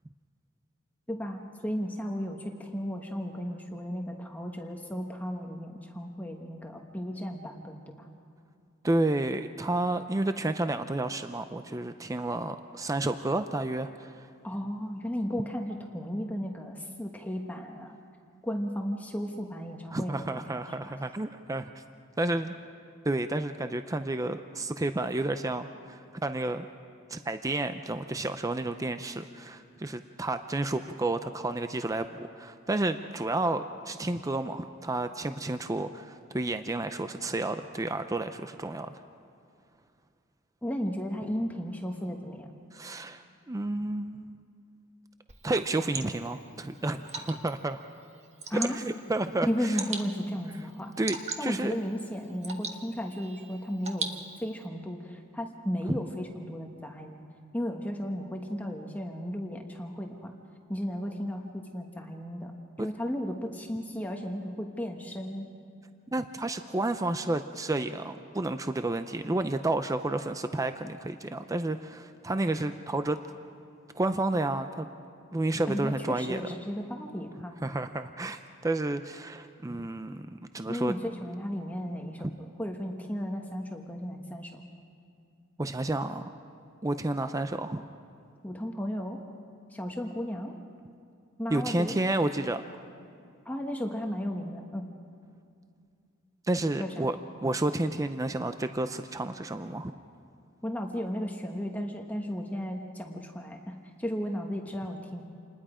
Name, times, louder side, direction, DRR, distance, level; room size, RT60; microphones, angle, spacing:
voice 1, 1.1-8.1 14.4-18.0 18.4-21.0 40.6-42.5 48.5-48.8 49.5-50.9 51.4-54.1 54.4-57.2 57.5-60.4 60.7-65.5 75.7-77.5 80.7-84.6 88.4-89.2 89.7-90.6 91.4-92.0 93.4-94.9 96.8-97.1 100.6-105.2, equal, 10° left, 2 dB, 1.1 m, -34 dB
voice 2, 8.8-14.3 19.9-21.8 22.2-22.5 23.1-26.7 27.1-38.9 42.7-44.4 45.4-47.8 48.7-49.8 51.0-51.7 55.9-56.0 62.8-62.9 66.1-73.2 73.9-74.9 75.3-76.4 77.6-80.9 85.6-86.2 86.8-87.9 91.5-92.6 96.5-97.2 97.4-99.9, right 2 dB, 15° right, 9 dB, 0.5 m, -31 dB
Water / Drip, 45.3-54.7, right 4 dB, 35° right, 1.4 m, -41 dB
28.0 x 20.5 x 5.0 m, 2.4 s
head